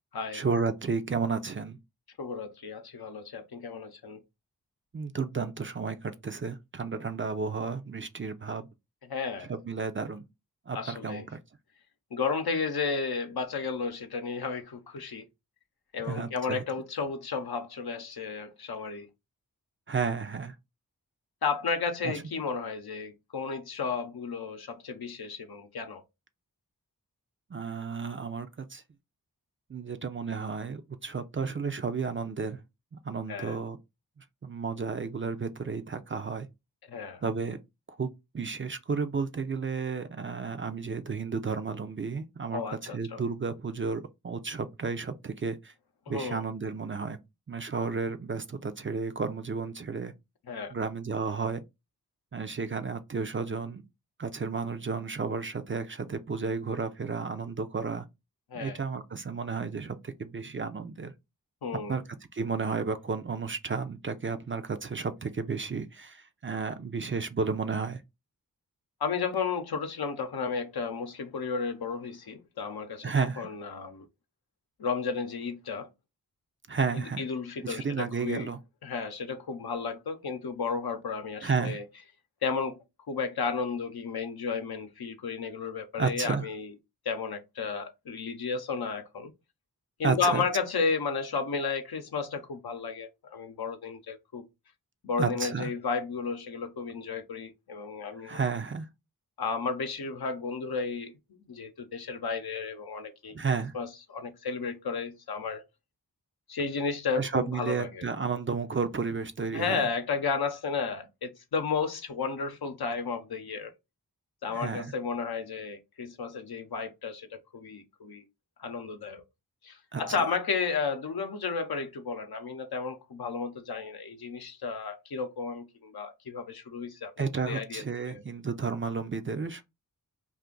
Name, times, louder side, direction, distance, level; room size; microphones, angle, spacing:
voice 1, 0.3-1.8 4.9-8.7 9.5-10.2 10.7-11.4 16.0-16.6 19.9-20.6 22.0-22.2 27.5-28.8 29.7-32.6 32.9-33.8 34.2-36.5 37.2-37.6 37.9-45.7 46.1-47.2 47.5-50.1 50.7-51.6 52.3-53.8 54.2-58.1 58.5-61.1 61.9-62.0 62.3-68.0 73.0-73.5 76.7-77.2 77.6-78.6 81.4-81.8 86.0-86.5 90.0-90.4 95.2-95.7 98.2-98.9 103.3-103.7 107.1-109.9 114.5-114.9 119.9-120.4 127.2-129.6, right 5 dB, 30° right, 0.4 m, -32 dB
voice 2, 2.2-4.2 9.1-9.5 10.7-11.3 12.1-15.2 15.9-19.1 21.4-26.0 33.3-33.6 36.9-37.2 42.5-43.2 46.1-46.4 50.5-50.7 58.5-58.8 61.6-62.0 69.0-74.1 74.8-75.9 76.9-78.5 78.8-81.8 82.4-82.8 83.1-86.7 87.0-89.3 90.0-94.4 95.0-98.4 99.4-101.1 101.5-103.4 103.7-105.6 106.5-108.1 109.5-113.7 114.4-118.3 118.6-119.2 119.6-128.2, left 5 dB, 70° left, 0.7 m, -33 dB
2.5 x 2.4 x 3.7 m
cardioid pair, 45°, 38 cm